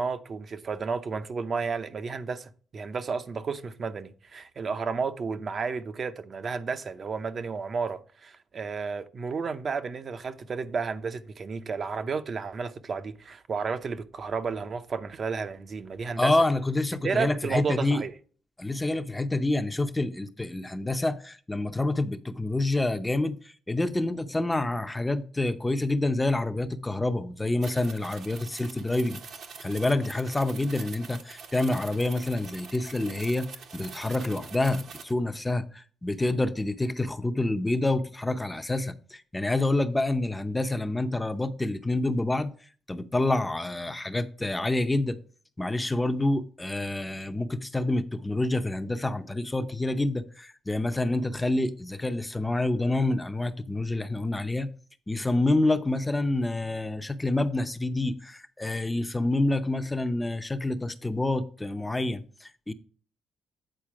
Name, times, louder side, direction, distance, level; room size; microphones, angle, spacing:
voice 1, 0.0-16.3 17.0-18.1, right 5 dB, 45° right, 0.7 m, -32 dB
voice 2, 16.2-18.0 18.6-29.2 29.6-33.5 33.7-42.5 42.9-45.2 45.6-54.7 55.1-62.7, left 2 dB, 15° left, 0.6 m, -27 dB
sound 1, 27.6-35.1, right 5 dB, 65° right, 1.1 m, -45 dB
9.0 x 4.2 x 4.7 m
cardioid pair, 90°, 0 cm